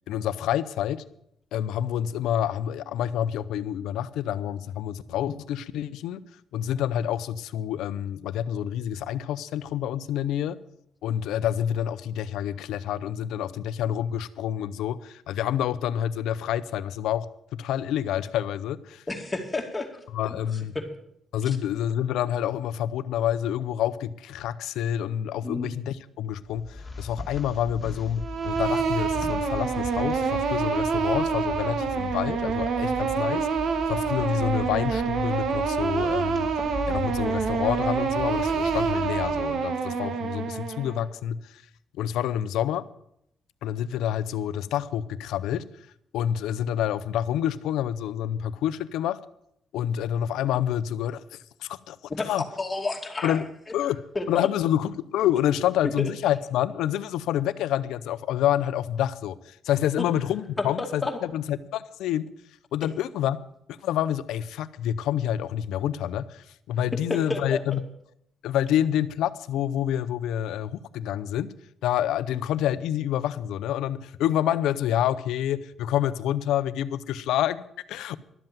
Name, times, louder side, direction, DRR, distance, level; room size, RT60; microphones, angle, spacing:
voice 1, 0.1-1.0 1.5-6.2 6.5-10.6 11.0-17.3 17.5-19.0 20.1-20.7 21.3-33.5 33.9-36.5 36.9-41.4 42.0-42.8 43.6-45.6 46.1-49.2 49.7-51.2 51.6-52.0 52.3-52.4 53.2-53.4 53.7-54.0 54.3-61.0 61.3-62.3 62.7-63.4 63.7-67.8 68.4-71.5 71.8-78.2, left 11 dB, 85° left, 15 dB, 0.6 m, -28 dB
voice 2, 19.1-20.8 21.4-21.6 25.4-25.7 52.2-53.4 54.1-54.5 55.8-56.0 60.8-61.2 67.1-67.6, left 3 dB, 20° left, 3 dB, 2.5 m, -31 dB
sound 1, 26.4-39.5, left 2 dB, 5° left, 2.5 m, -39 dB
sound 2, 28.2-41.1, right 5 dB, 65° right, 1.5 m, -27 dB
12.5 x 7.8 x 8.8 m, 0.75 s
cardioid pair, 90°, 0 cm